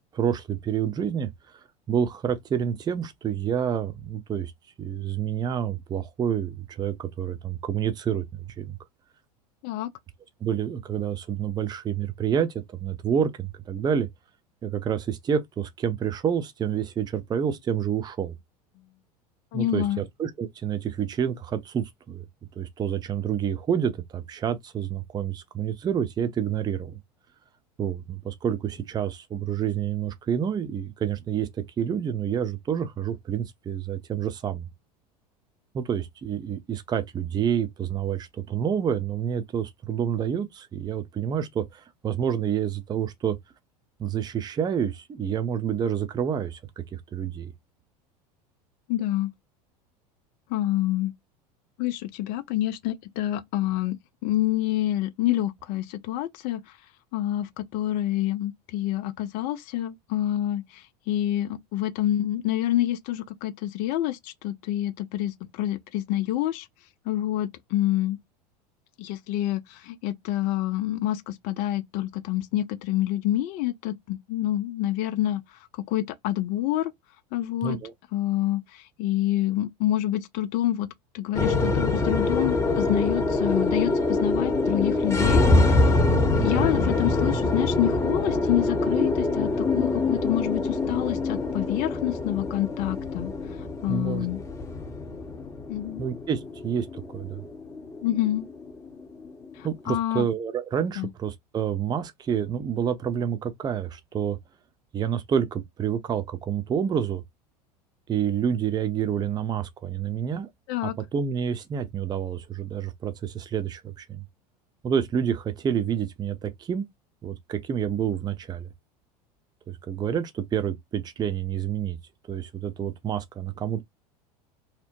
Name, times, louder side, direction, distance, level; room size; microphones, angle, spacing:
voice 1, 0.1-1.3 1.9-4.5 4.8-8.8 10.4-12.5 12.8-14.1 14.6-18.3 19.5-22.3 22.6-27.0 27.8-31.5 31.8-34.7 35.7-43.4 44.0-47.5 77.6-77.9 93.9-94.3 96.0-97.4 99.6-104.4 104.9-107.2 108.1-110.5 110.8-114.2 114.8-116.9 117.2-118.7 119.7-122.0 122.3-123.8, right 8 dB, 20° right, 0.5 m, -28 dB
voice 2, 19.5-20.0 48.9-49.3 50.5-51.1 51.8-56.8 57.1-66.7 67.1-68.2 69.0-76.9 77.3-77.8 78.1-80.9 81.1-85.9 86.4-93.3 93.8-94.4 95.7-96.0 98.0-98.5 99.6-100.3 101.0-101.1 110.7-111.0, left 13 dB, 45° left, 0.4 m, -27 dB
sound 1, 81.3-99.7, left 2 dB, 15° left, 0.8 m, -25 dB
2.7 x 2.0 x 2.8 m
figure-of-eight pair, 80°, 21 cm